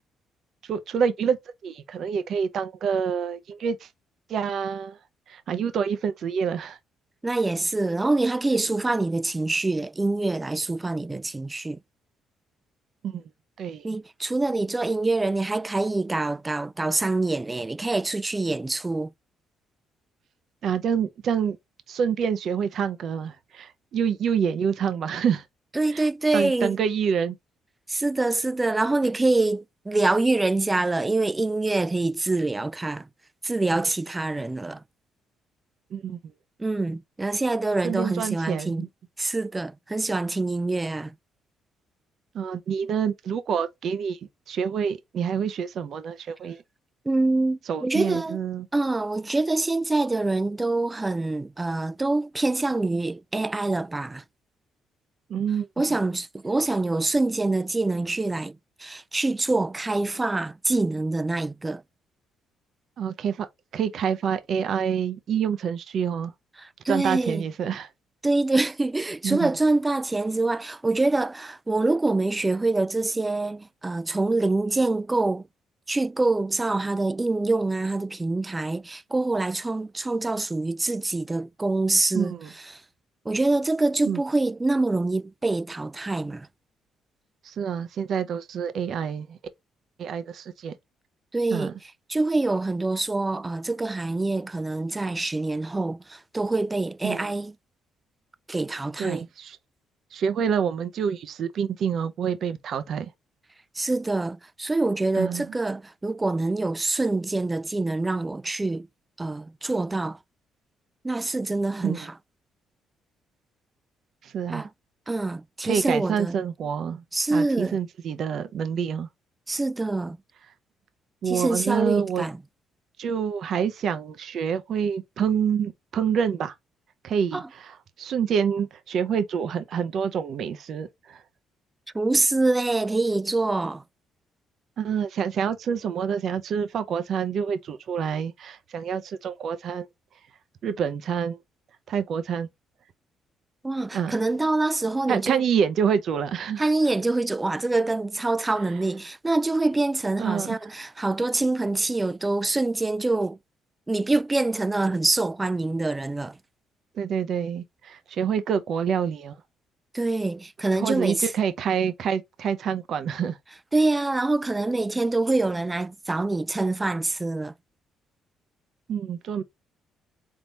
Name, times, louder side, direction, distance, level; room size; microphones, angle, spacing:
voice 1, 0.6-1.4 1.6-3.9 4.3-5.0 5.3-6.8 13.0-13.2 13.6-13.9 20.6-21.6 21.9-25.4 25.9-26.0 26.3-27.4 35.9-36.3 37.8-38.9 42.3-44.2 44.5-46.6 47.7-48.7 55.3-55.7 63.0-63.5 63.7-66.3 66.9-67.9 69.2-69.5 82.1-82.5 84.0-84.2 87.4-89.4 90.0-90.8 91.5-91.7 97.0-97.3 99.0-99.6 100.1-103.1 105.2-105.5 111.8-112.1 114.2-114.7 115.6-117.0 117.3-119.1 121.2-122.3 123.0-126.5 127.0-131.2 134.8-139.9 140.6-141.4 141.9-142.5 143.9-144.2 145.1-146.7 150.2-150.6 156.9-159.4 160.7-163.4 168.9-169.4, right 7 dB, 65° right, 0.6 m, -27 dB
voice 2, 7.2-11.8 13.8-19.1 25.7-26.8 27.9-33.1 33.4-34.8 36.6-38.9 39.2-41.1 47.1-48.4 48.7-54.2 55.8-61.8 66.6-67.4 68.2-75.4 75.9-82.4 82.7-82.8 83.3-86.5 91.3-91.8 92.1-97.5 98.5-99.2 103.8-108.9 109.2-110.2 111.0-112.1 114.5-114.7 115.1-116.4 117.1-117.8 119.5-120.2 121.3-122.4 127.3-127.5 131.9-133.8 143.6-145.3 146.6-153.4 153.9-156.4 159.9-161.3 163.7-167.5, right 2 dB, 20° right, 0.4 m, -25 dB
4.0 x 3.6 x 2.9 m
supercardioid pair, 70°, 0 cm